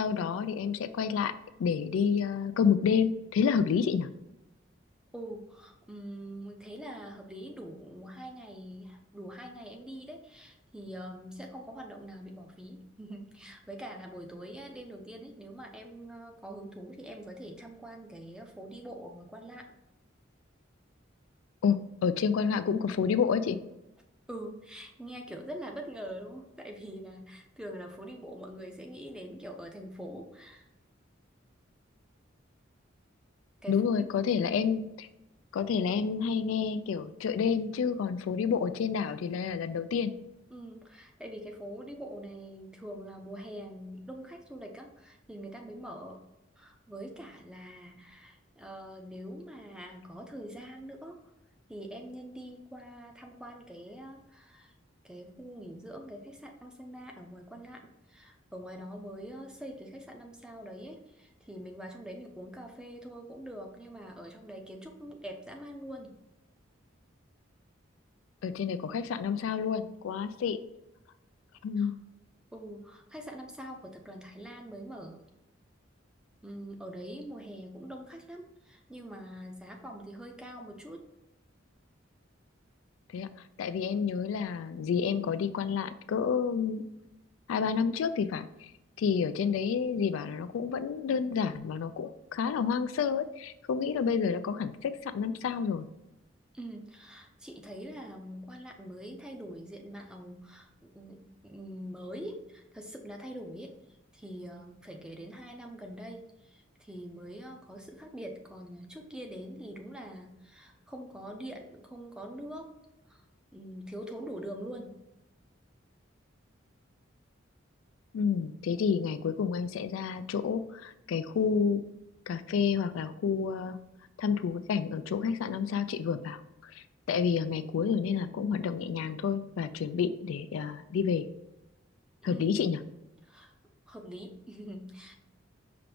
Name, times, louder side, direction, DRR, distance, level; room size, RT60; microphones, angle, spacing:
voice 1, 0.0-1.3 1.6-4.1 21.6-23.6 33.7-35.1 35.5-40.2 68.4-70.6 71.6-72.0 83.1-83.3 83.6-86.8 87.5-88.7 89.0-95.9 118.1-121.8 122.3-123.8 124.2-131.3 132.2-132.8, left 6 dB, 90° left, 12 dB, 0.3 m, -29 dB
voice 2, 5.1-19.7 24.3-30.7 33.6-34.1 40.5-46.2 46.6-51.2 51.7-54.7 55.0-66.2 71.8-71.9 72.5-75.2 76.4-81.1 96.5-103.7 104.1-112.8 113.1-113.2 113.5-115.0 132.3-132.6 133.2-133.5 133.9-135.2, right 1 dB, 5° right, 2 dB, 0.5 m, -44 dB
5.8 x 2.5 x 3.3 m, 0.94 s
head